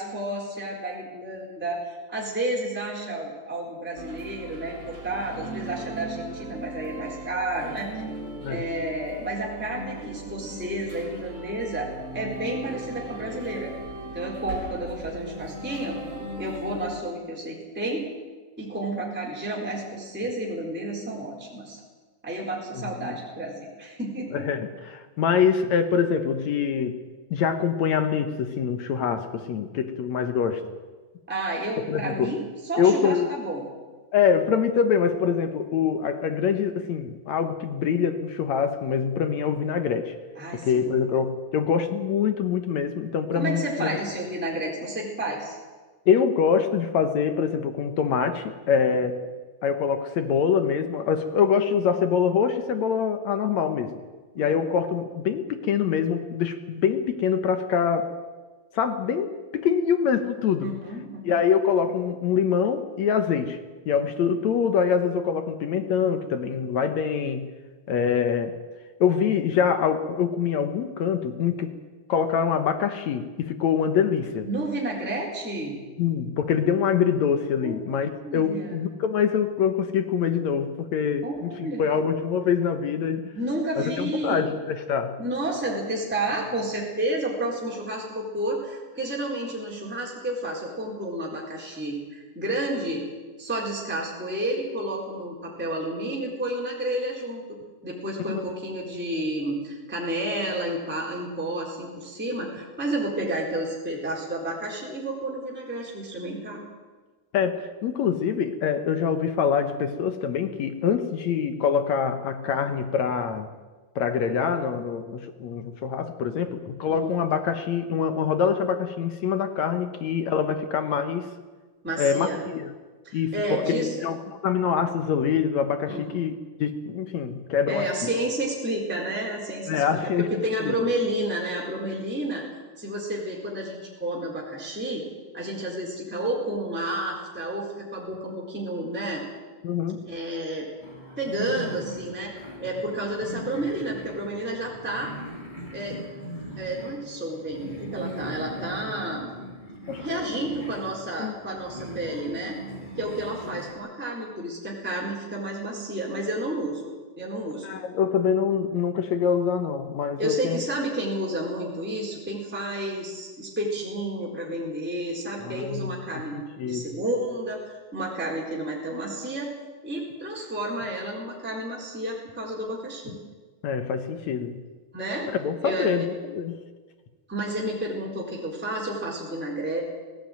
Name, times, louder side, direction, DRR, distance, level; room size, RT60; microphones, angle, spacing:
voice 1, 0.0-7.9 8.5-13.7 14.1-16.0 16.4-18.1 18.6-21.8 22.2-24.5 31.3-33.7 40.4-40.9 43.3-45.6 48.9-49.0 54.4-54.6 60.6-61.4 74.4-75.8 77.6-77.8 78.2-78.9 81.2-81.9 83.3-84.5 85.2-93.1 93.4-97.4 97.8-106.6 116.9-117.1 121.8-122.4 123.0-123.9 125.9-126.2 127.7-132.5 132.8-135.1 135.3-139.2 140.0-140.7 141.2-145.1 145.7-146.0 146.6-149.3 150.0-152.6 153.0-156.9 157.2-157.7 160.2-169.5 169.8-173.2 174.9-175.3 175.6-175.9 177.3-179.8, right 1 dB, 5° right, -3 dB, 3.8 m, -31 dB
sound 1, 4.0-17.0, right 1 dB, 30° right, 3.9 m, -38 dB
voice 2, 22.8-23.1 24.3-27.0 27.3-30.6 31.8-32.3 32.8-33.3 34.1-40.1 40.5-43.9 46.1-49.2 49.6-53.9 54.4-58.1 58.7-60.7 61.2-63.6 63.9-67.5 67.9-68.5 69.0-71.7 72.1-74.5 76.0-83.2 84.0-85.2 98.3-98.4 107.3-113.5 114.0-121.3 122.0-122.3 122.5-122.7 123.1-126.3 126.6-128.1 129.7-130.3 130.6-130.8 139.6-140.0 149.9-150.4 151.2-151.3 157.6-160.6 165.4-167.0 173.6-174.6 175.4-176.6, left 7 dB, 65° left, 8 dB, 2.2 m, -25 dB
sound 2, 140.8-153.7, equal, 15° left, 3.9 m, -39 dB
18.5 x 17.0 x 9.1 m, 1.3 s
omnidirectional pair, 3.8 m